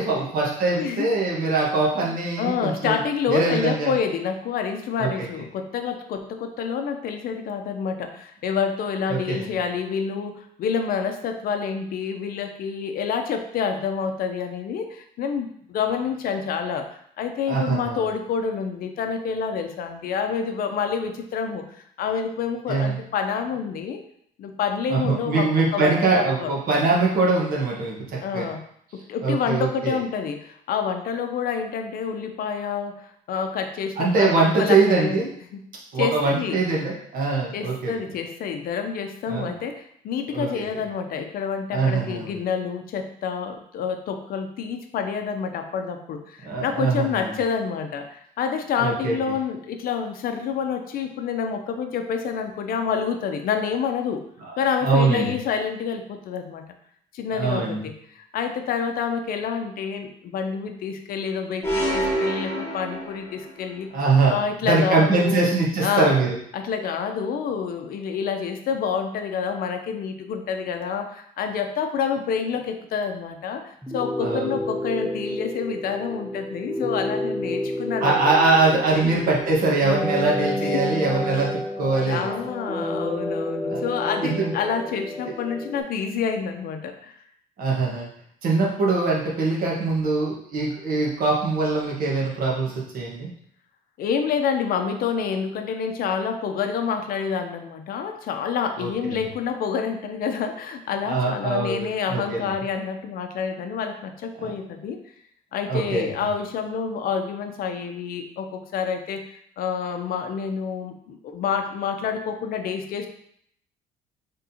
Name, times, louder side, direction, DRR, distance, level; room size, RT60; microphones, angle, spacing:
voice 1, 0.0-3.0 3.3-3.9 5.0-5.1 9.1-9.5 17.5-18.0 22.7-23.0 24.9-28.5 29.2-30.0 34.0-35.3 35.9-37.9 39.3-39.5 40.3-40.5 41.7-42.3 46.4-47.3 48.8-49.1 54.4-54.5 54.8-55.3 57.3-57.9 63.9-64.4 64.6-66.3 74.2-74.6 78.0-82.3 83.7-83.8 84.2-84.5 87.6-88.1 88.4-93.3 98.8-99.2 101.0-102.5 104.4-104.5 105.7-106.1, right 3 dB, 60° right, -3 dB, 1.3 m, -22 dB
voice 2, 0.8-1.1 2.0-16.9 17.2-21.6 22.0-24.0 24.4-26.5 28.2-28.6 28.9-34.3 34.6-35.2 35.5-35.6 36.0-36.6 37.5-54.2 54.6-56.6 57.1-63.9 64.3-65.5 65.8-66.2 66.5-78.5 79.0-79.1 80.6-80.9 81.4-81.5 82.1-87.1 94.0-105.0 105.5-109.2 109.6-113.1, left 6 dB, 60° left, 6 dB, 0.5 m, -28 dB
sound 1, 61.6-63.6, equal, 15° left, 1.6 m, -27 dB
sound 2, 73.8-85.8, left 1 dB, ahead, 0.5 m, -30 dB
4.1 x 3.6 x 2.8 m, 0.67 s
cardioid pair, 110°, 17 cm